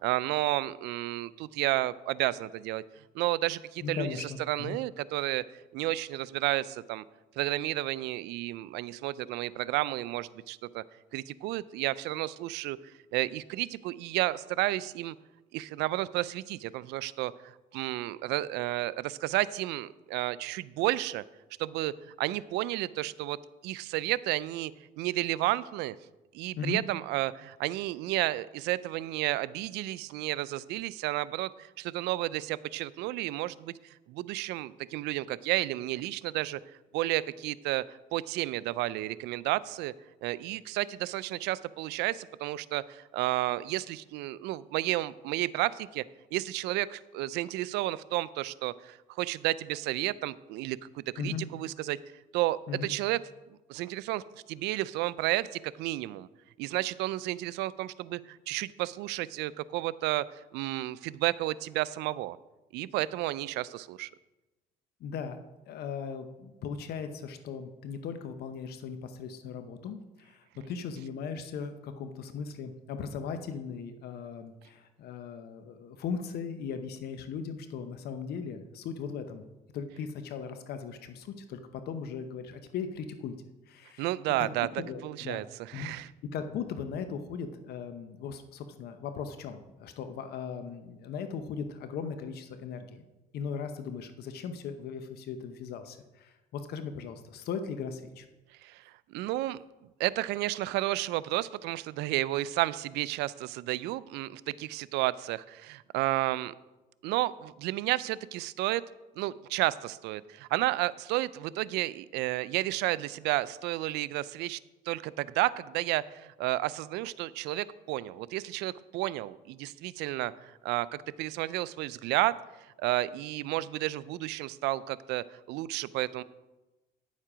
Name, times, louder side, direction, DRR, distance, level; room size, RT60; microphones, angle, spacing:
voice 1, 0.0-2.8 3.1-5.4 5.7-7.0 7.4-10.8 11.1-12.8 13.1-15.2 15.5-21.2 21.6-23.4 23.6-25.9 26.3-33.7 34.1-36.6 36.9-37.8 38.1-39.9 40.2-46.0 46.3-52.0 52.3-53.2 53.7-56.3 56.6-60.3 60.5-62.4 62.7-64.1 84.0-84.7 85.0-86.1 98.6-98.8 99.1-99.6 100.0-106.5 107.0-108.8 109.2-114.6 114.9-122.3 122.8-126.2, right 17 dB, 90° right, 18 dB, 0.4 m, -31 dB
voice 2, 3.8-4.8 26.6-26.8 51.2-51.5 52.7-52.9 65.0-65.4 65.7-79.5 79.7-83.3 83.7-84.1 84.4-85.4 85.7-85.9 86.2-93.0 93.3-98.3, left 6 dB, 70° left, 8 dB, 0.8 m, -38 dB
10.0 x 7.3 x 4.9 m, 1.1 s
cardioid pair, 110°, 17 cm